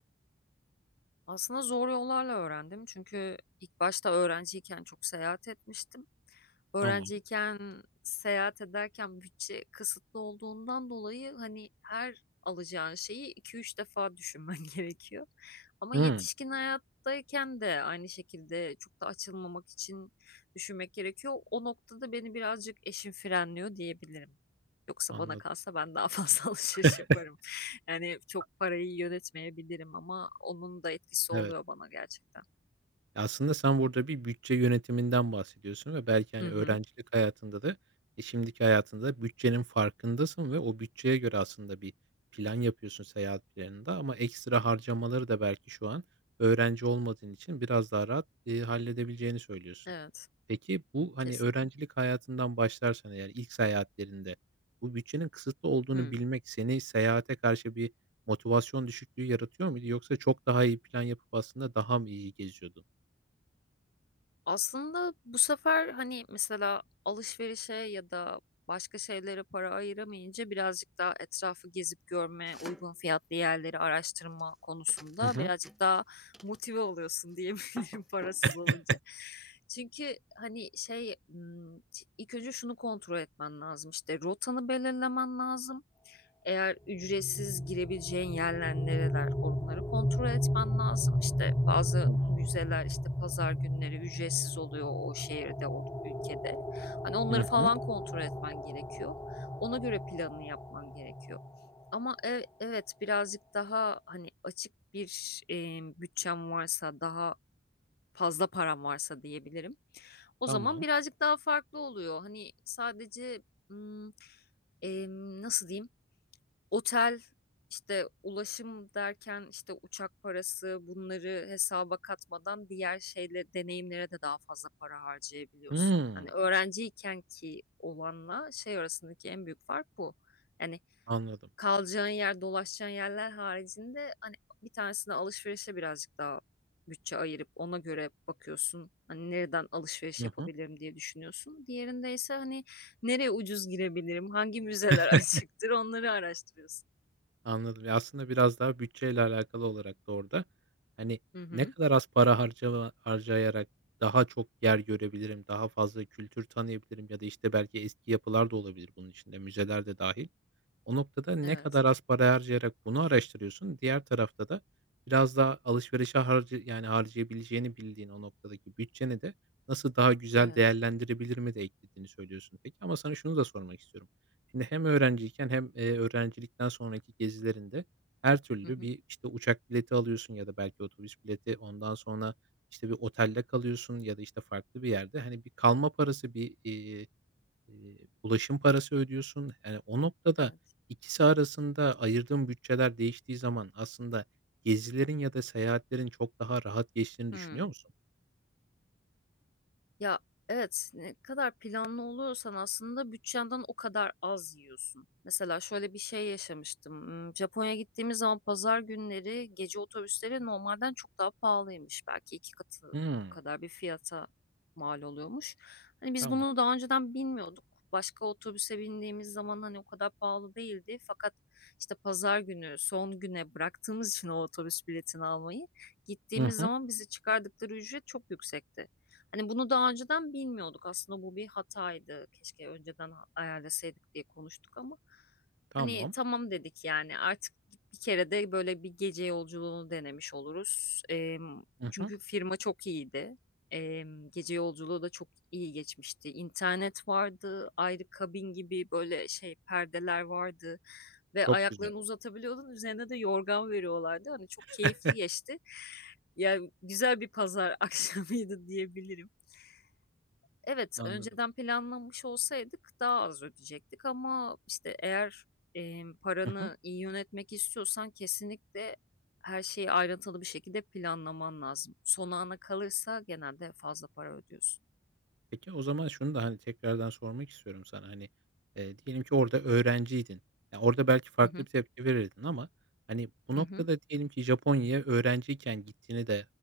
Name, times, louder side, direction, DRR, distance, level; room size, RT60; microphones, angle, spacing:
voice 1, 1.3-3.4 3.8-6.1 6.7-12.2 12.5-16.8 17.1-18.8 19.0-24.3 25.0-32.1 32.3-32.4 36.4-36.8 49.9-50.3 51.2-51.4 55.9-56.2 64.5-68.4 68.7-86.2 86.4-101.4 101.9-104.7 104.9-107.4 108.2-113.4 113.7-114.4 114.8-115.9 116.7-117.3 117.7-125.8 126.2-130.1 130.6-130.8 131.6-134.4 134.7-136.4 136.9-138.1 138.4-146.8 151.3-151.7 161.4-161.7 170.4-170.6 178.8-178.9 190.4-190.5 197.3-197.7 200.0-200.2 200.5-212.5 212.8-212.9 213.3-214.3 214.8-217.6 217.9-221.3 221.6-221.7 222.0-228.9 229.3-232.3 232.6-235.0 235.8-237.4 238.0-241.6 241.9-243.4 243.7-245.3 245.5-254.5 254.7-259.3 259.5-259.8 260.7-262.7 263.0-265.4 265.7-269.0 269.4-274.7 281.5-281.6 283.5-283.9, left 4 dB, 60° left, 1.9 m, -35 dB
voice 2, 15.9-16.3 25.1-25.4 26.8-27.2 31.3-31.5 33.2-36.8 37.1-37.8 38.2-41.9 42.4-46.0 46.4-49.8 50.5-54.3 54.8-57.9 58.3-62.7 75.2-75.5 78.4-79.0 92.1-92.2 97.3-97.7 110.5-110.7 125.7-126.3 131.1-131.4 140.2-140.5 144.9-145.2 147.4-150.4 151.0-151.2 151.5-153.7 154.0-160.3 160.9-164.6 165.1-169.3 169.7-171.7 172.0-172.5 172.8-173.8 174.5-177.8 178.2-179.0 179.2-182.3 182.8-187.1 187.7-188.0 188.2-190.5 191.0-194.2 194.6-197.8 212.9-213.4 216.2-216.3 226.4-226.7 235.7-236.1 241.8-242.1 251.5-251.6 254.7-255.1 261.0-261.2 266.6-266.7 275.7-278.3 278.8-280.4 280.7-282.7 283.1-286.4, right 3 dB, 75° right, 0.9 m, -30 dB
sound 1, 72.5-73.0 74.4-74.5 74.9-76.0 76.3-77.1 77.3-77.4 77.7-78.5, equal, ahead, 3.8 m, -50 dB
sound 2, 87.0-101.9, equal, 15° left, 1.3 m, -34 dB
open air
head